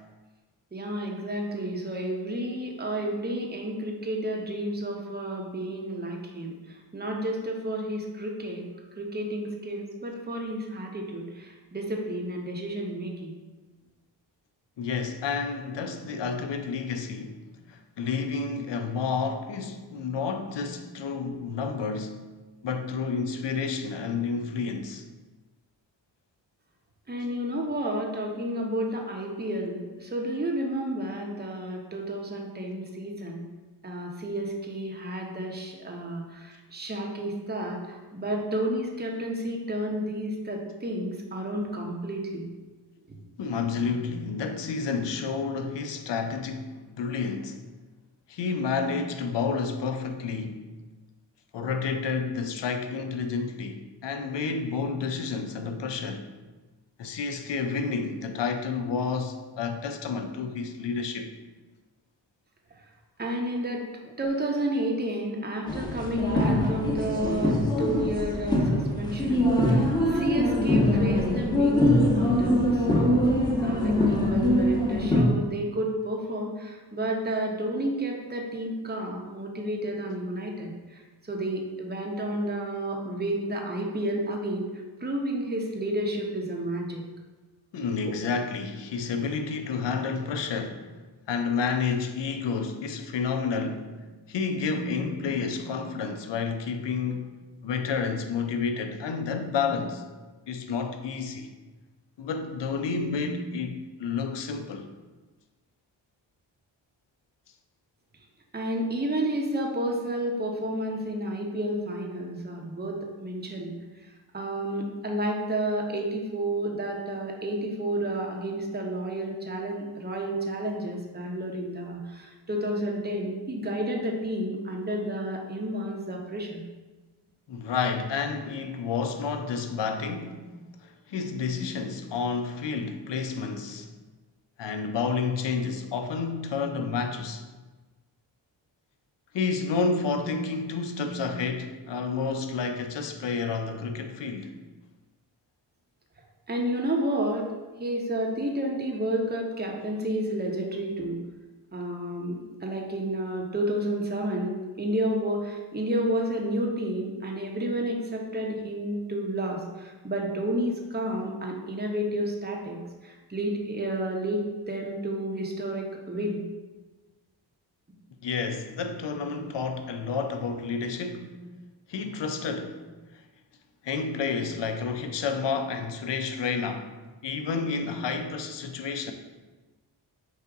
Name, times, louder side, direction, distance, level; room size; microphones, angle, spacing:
voice 1, 0.7-8.6 8.9-13.4 27.1-33.4 33.8-42.5 43.1-43.2 63.2-63.9 64.2-73.1 73.6-81.0 81.3-84.7 85.0-87.0 108.5-113.7 114.3-126.6 146.5-147.5 147.8-151.2 151.7-166.4, right 1 dB, 20° right, 0.8 m, -31 dB
voice 2, 14.8-17.4 17.7-22.2 22.6-25.0 43.4-47.7 48.3-50.6 51.5-56.3 57.0-61.3 87.7-90.9 91.3-93.9 94.3-97.3 97.6-100.0 100.5-101.5 102.2-104.9 127.5-130.5 130.8-133.9 134.6-137.4 139.3-144.6 168.2-171.4 171.9-172.8 173.1-173.2 173.8-176.9 177.2-179.1, left 5 dB, 60° left, 0.6 m, -30 dB
sound 1, 65.7-75.2, left 1 dB, 10° left, 1.0 m, -23 dB
4.9 x 2.7 x 3.5 m
cardioid pair, 40°, 48 cm